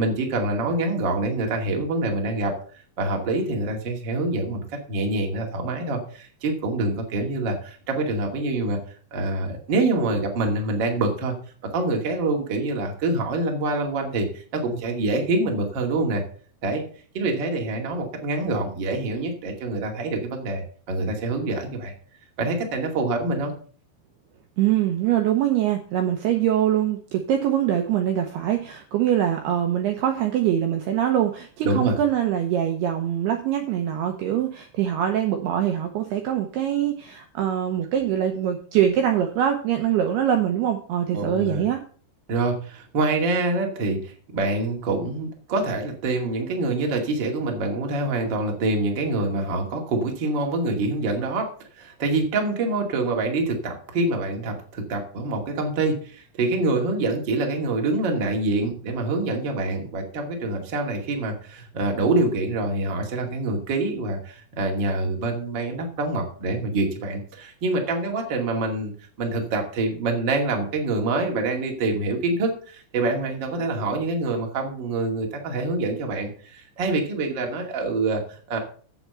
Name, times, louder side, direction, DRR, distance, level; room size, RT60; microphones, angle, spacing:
voice 1, 0.0-2.5 3.0-4.6 4.9-8.8 9.1-11.3 11.7-16.2 16.6-16.8 17.1-21.9 22.4-23.5 31.6-31.9 41.1-41.6 42.3-51.5 51.8-68.9 69.2-78.6, right 2 dB, 40° right, 2 dB, 1.8 m, -26 dB
voice 2, 24.6-41.8, right 10 dB, 75° right, 5 dB, 2.5 m, -23 dB
8.1 x 7.8 x 6.8 m, 0.44 s
omnidirectional pair, 5.5 m